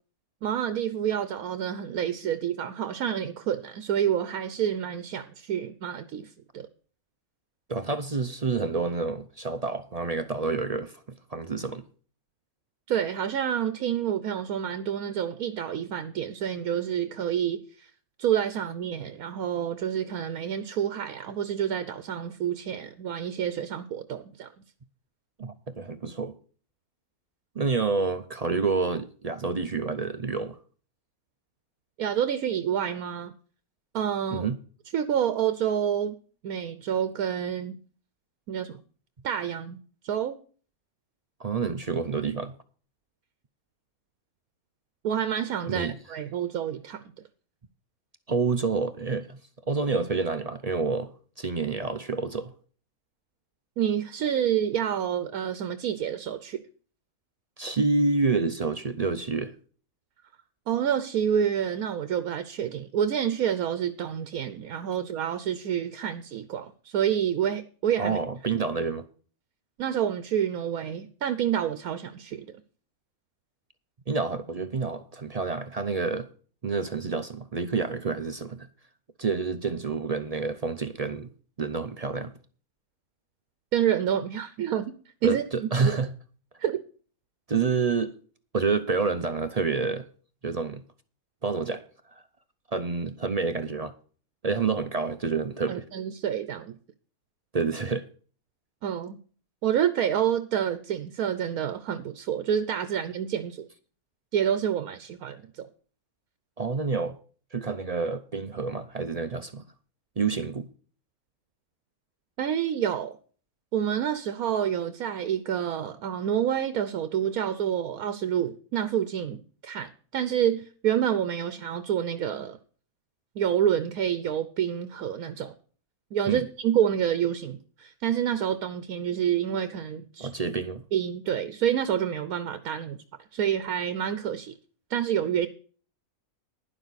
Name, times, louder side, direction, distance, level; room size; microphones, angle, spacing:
voice 1, 0.4-6.7 12.9-17.9 18.2-24.5 32.0-33.3 33.9-34.5 34.9-36.2 36.4-37.8 38.5-38.8 39.2-39.8 40.0-40.3 45.0-47.0 53.8-56.6 60.7-68.2 69.8-72.6 83.7-84.9 85.2-85.4 85.8-85.9 86.6-86.8 95.7-96.8 98.8-99.2 99.6-103.7 104.3-105.7 112.4-113.2 113.7-122.6 123.4-125.5 126.1-130.3 130.9-133.0 133.3-134.6 134.9-135.5, right 9 dB, 75° right, 1.2 m, -28 dB
voice 2, 7.7-11.0 11.3-11.8 25.4-26.4 27.6-30.6 34.3-34.6 41.4-42.5 45.7-46.0 48.3-49.4 49.7-51.1 51.4-52.5 57.6-59.5 68.0-69.0 74.1-76.3 76.6-78.7 79.2-81.3 81.6-82.3 85.2-86.1 87.5-88.1 88.5-90.1 90.4-90.8 91.4-91.8 92.7-93.9 94.4-95.9 97.5-98.1 106.6-107.2 107.5-109.6 110.2-110.7 126.3-126.4 130.2-130.8, right 4 dB, 50° right, 0.4 m, -28 dB
11.5 x 11.0 x 4.1 m
omnidirectional pair, 1.6 m